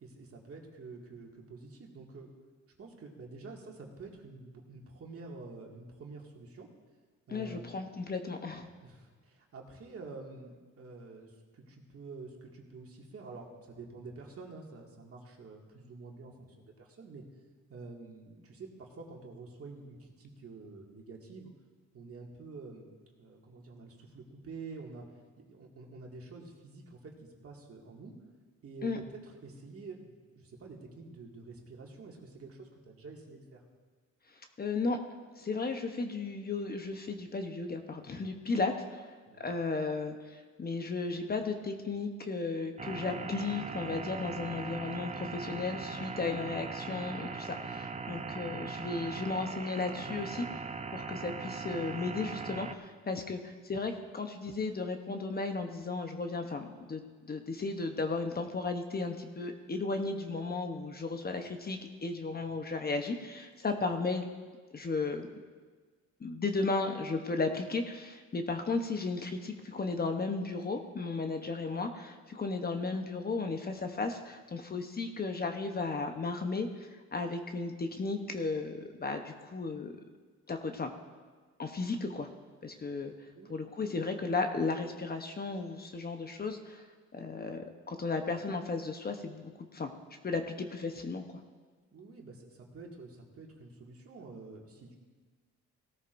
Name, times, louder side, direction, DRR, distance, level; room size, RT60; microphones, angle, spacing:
voice 1, 0.0-2.3 2.8-6.7 7.3-7.9 8.8-17.2 17.7-21.5 21.9-22.9 23.2-25.0 25.4-27.1 27.4-28.1 28.6-33.6 39.3-39.5 62.2-62.5 83.3-83.5 91.9-95.0, right 3 dB, 50° right, -1 dB, 2.2 m, -48 dB
voice 2, 7.3-8.7 28.8-29.0 34.6-35.0 35.4-39.0 39.4-50.6 50.9-64.2 64.7-65.3 66.2-80.0 80.5-80.9 81.6-82.3 82.6-83.1 83.5-86.8 87.1-89.9 90.2-91.3, left 3 dB, 30° left, 5 dB, 1.0 m, -35 dB
sound 1, 42.8-52.7, right 4 dB, 25° right, 0.6 m, -40 dB
17.5 x 13.0 x 2.6 m, 1.4 s
cardioid pair, 90°, 30 cm